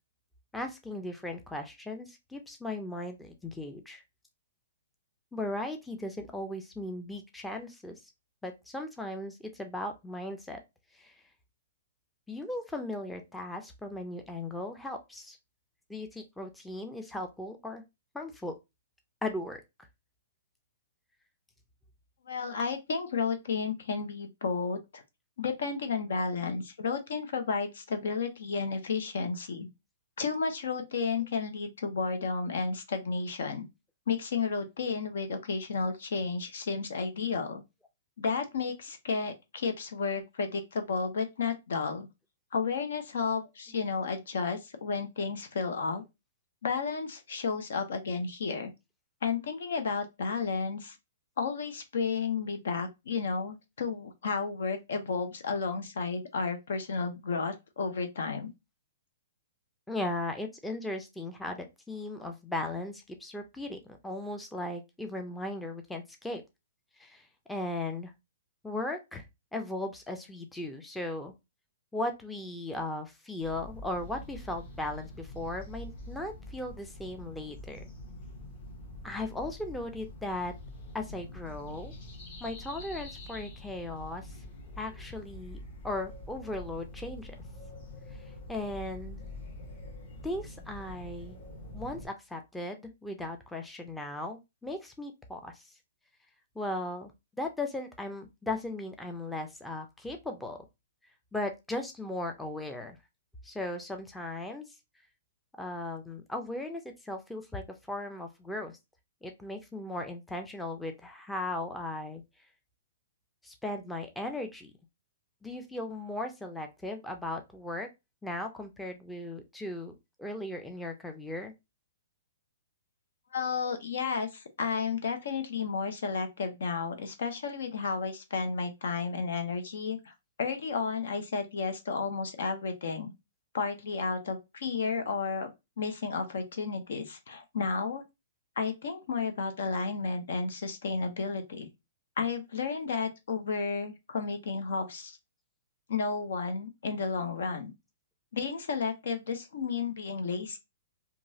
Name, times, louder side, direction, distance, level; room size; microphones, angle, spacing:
voice 1, 0.5-4.0 5.3-8.0 8.4-10.6 10.9-11.1 12.3-15.4 15.9-17.8 18.1-18.5 19.2-19.6 31.2-31.3 34.9-35.0 39.1-39.2 59.9-66.4 67.0-68.1 68.6-69.2 69.5-71.3 71.9-77.9 79.0-80.5 80.9-81.9 82.4-84.3 84.8-85.6 85.8-87.4 88.5-89.2 90.2-91.4 91.7-95.7 96.6-97.1 97.4-100.6 101.3-103.0 103.4-104.7 105.6-108.8 109.2-112.2 113.4-114.7 115.4-117.9 118.2-119.9 120.2-121.5, left 1 dB, 5° left, 0.5 m, -37 dB
voice 2, 22.2-25.0 25.4-29.7 30.2-33.7 34.1-37.6 38.2-42.1 42.5-46.0 46.6-48.7 49.2-51.0 51.4-58.5 123.3-130.1 130.4-133.1 133.5-135.5 135.8-138.0 138.6-141.7 142.2-145.2 145.9-147.7 148.3-150.6, left 5 dB, 75° left, 0.7 m, -32 dB
sound 1, 73.4-92.1, left 1 dB, 45° left, 1.4 m, -45 dB
2.9 x 2.4 x 2.7 m
hypercardioid pair, 145°, 0 cm